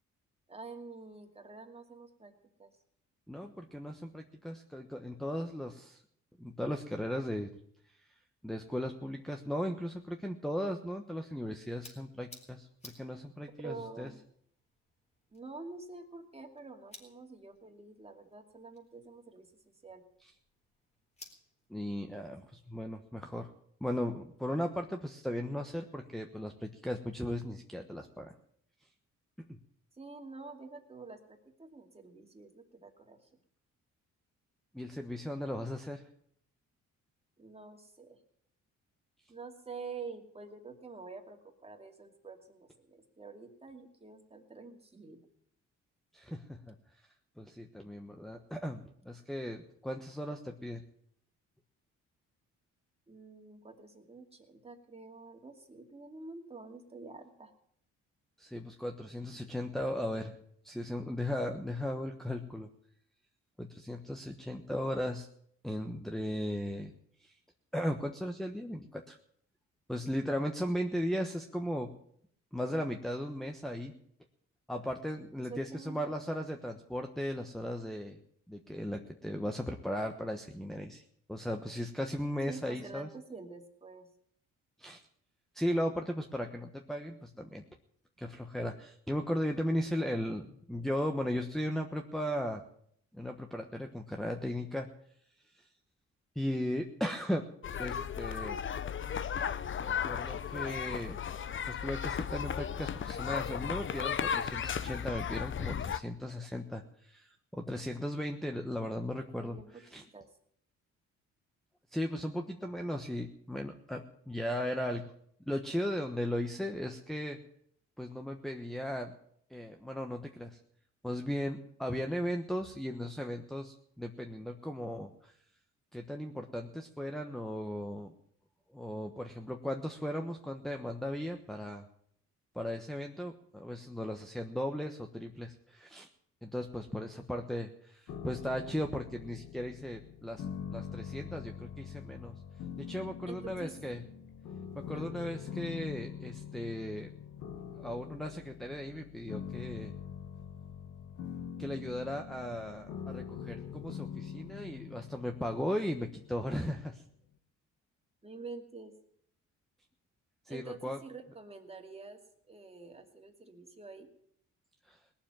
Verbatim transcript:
Ah, en mi carrera no hacemos prácticas. ¿No? Porque no hacen prácticas ca- ca- en todas las, en todas las carreras de, de escuelas públicas. No, incluso creo que en todas, ¿no? En todas las universidades hacen prácticas. ¿Por qué no hacen prácticas Pero ustedes? no, no sé por qué, pero no hacemos y yo feliz, la verdad, solamente hacemos servicio social. Y ah, pues bueno, mejor. Bueno, por una parte, pues está bien no hacer porque pues las prácticas muchas veces ni siquiera te las pagan. Sí, no, deja tú, las prácticas ni el servicio, es lo que da coraje. ¿Y el servicio dónde lo vas a hacer? No sé, no sé, y pues yo creo que me voy a preocupar de eso el próximo semestre. Ahorita yo quiero estar tranquila. Pues sí, también, ¿verdad? Es que, ¿cuántas horas te piden? Mm, cuatrocientos ochenta creo, algo así, piden un montón, estoy harta. Sí, pues cuatrocientos ochenta, a ver, si hacemos- deja, deja hago el cálculo. Cuatrocientas ochenta horas entre... ¿Cuántas horas ya al día? Veinticuatro. Pues literalmente son veinte días, es como más de la mitad de un mes ahí. Aparte, le tienes que sumar Exactamente. las horas de transporte, las horas de, de que, en la que te vas a preparar para desayunar y así. O sea, pues sí es casi un Sí, mes pues ahí, el ¿sabes? antes y el después. Sí, y luego aparte, pues para que no te paguen, pues también. Qué flojera. Yo me acuerdo, yo también hice el, el- yo, bueno, yo estudié una prepa, una preparatoria con carrera técnica y este, me acuerdo que pues tuve que hacer también prácticas profesionales. A mí no me pidieron cuatrocientos ochenta, me pidieron como trescientos sesenta o trescientos veinte, la verdad no Ay, recuerdo. bien poquitas. Sí, pues un poquito menos y bueno, ah, ya era algo. Lo chido de donde lo hice es que pues no me pedían, eh, bueno, no te creas. Más bien, habían eventos y en esos eventos, dependiendo como qué tan importantes fueran o, o por ejemplo, cuántos fuéramos, cuánta demanda había para, para ese evento, a veces nos las hacían dobles o triples. Entonces, pues por esa parte, pues estaba chido porque ni siquiera hice las, las trescientas, yo creo que hice menos. De hecho, me acuerdo una vez Entonces, que, me acuerdo una vez que, este, aún una secretaria de ahí me pidió que, que le ayudara a, a recoger como su oficina y hasta me pagó y me quitó horas. no inventes. Sí, me Entonces, acuerdo. ¿sí recomendarías eh, hacer el servicio ahí?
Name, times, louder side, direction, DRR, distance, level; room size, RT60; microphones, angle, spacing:
voice 1, 0.5-2.3 2.6-2.8 13.6-14.2 15.3-20.0 29.9-33.3 37.4-38.2 39.3-45.2 53.1-57.5 75.4-76.1 82.4-84.1 89.9-90.1 109.4-110.3 143.3-143.8 144.9-145.1 158.2-158.9 160.5-162.2 162.5-164.1, right 4 dB, 20° right, 4 dB, 2.5 m, -48 dB
voice 2, 3.3-6.0 6.4-7.5 8.4-14.1 21.7-23.5 23.8-28.3 29.5-29.6 34.7-36.0 46.1-46.7 47.4-50.8 58.4-60.3 60.6-62.7 63.6-65.3 65.6-66.9 67.2-67.3 67.7-69.2 69.9-71.9 72.5-73.9 74.7-78.2 78.5-81.0 81.3-83.1 84.8-85.0 85.5-87.6 88.2-92.6 93.1-94.9 95.5-95.7 96.3-97.5 97.8-98.6 99.8-101.2 101.7-110.0 111.9-115.1 115.5-117.4 118.0-119.1 119.5-120.6 121.0-125.3 125.9-128.1 128.7-131.8 132.5-136.1 136.4-142.3 142.8-144.0 144.7-147.1 147.8-149.9 151.6-157.0 160.5-161.0 164.9-165.0, equal, ahead, 4 dB, 1.1 m, -37 dB
sound 1, 11.1-23.4, left 2 dB, 20° left, 3.9 m, -59 dB
sound 2, 97.6-106.0, left 8 dB, 40° left, 0.8 m, -35 dB
sound 3, 138.1-157.0, left 8 dB, 80° left, 1.8 m, -44 dB
19.0 x 7.2 x 9.0 m, 0.67 s
cardioid pair, 90°, 30 cm